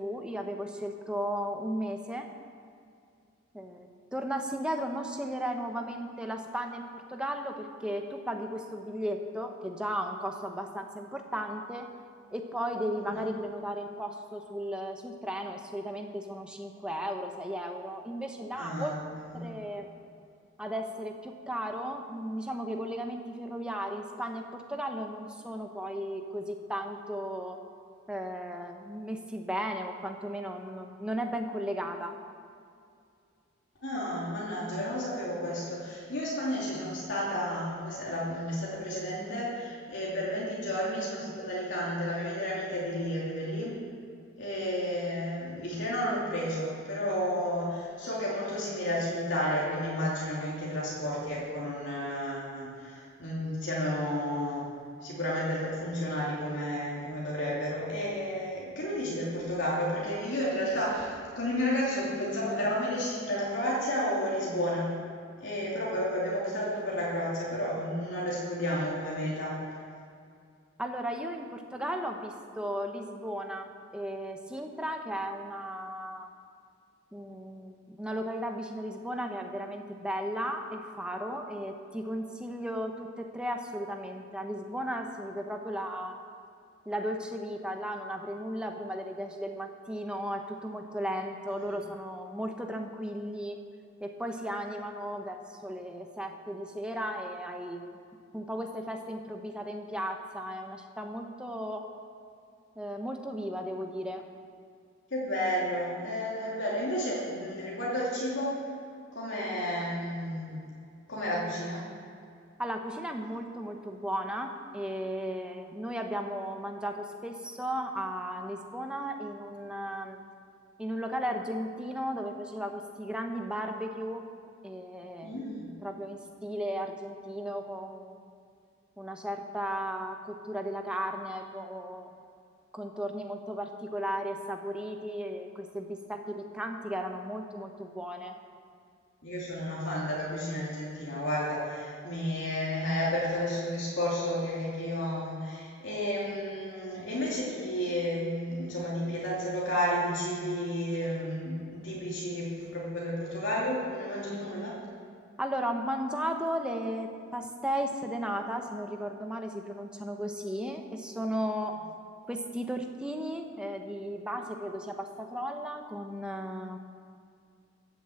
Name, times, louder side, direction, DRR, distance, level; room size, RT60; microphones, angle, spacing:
voice 1, 0.0-2.3 3.5-11.9 12.3-18.9 19.3-19.9 20.6-27.6 28.1-32.1 70.8-76.3 77.1-86.2 86.9-93.6 94.0-98.0 98.3-101.9 102.8-104.2 112.6-120.2 120.8-124.2 124.6-125.4 125.8-128.2 129.0-132.1 132.7-138.3 155.4-161.7 162.3-166.8, equal, 5° right, 3 dB, 1.1 m, -35 dB
voice 2, 18.5-19.5 33.8-43.8 44.4-54.7 55.0-64.9 65.4-69.6 105.1-108.6 109.1-110.7 111.1-111.8 125.2-125.7 139.2-154.8, equal, 65° left, -6 dB, 2.8 m, -32 dB
14.5 x 7.9 x 7.9 m, 2.3 s
head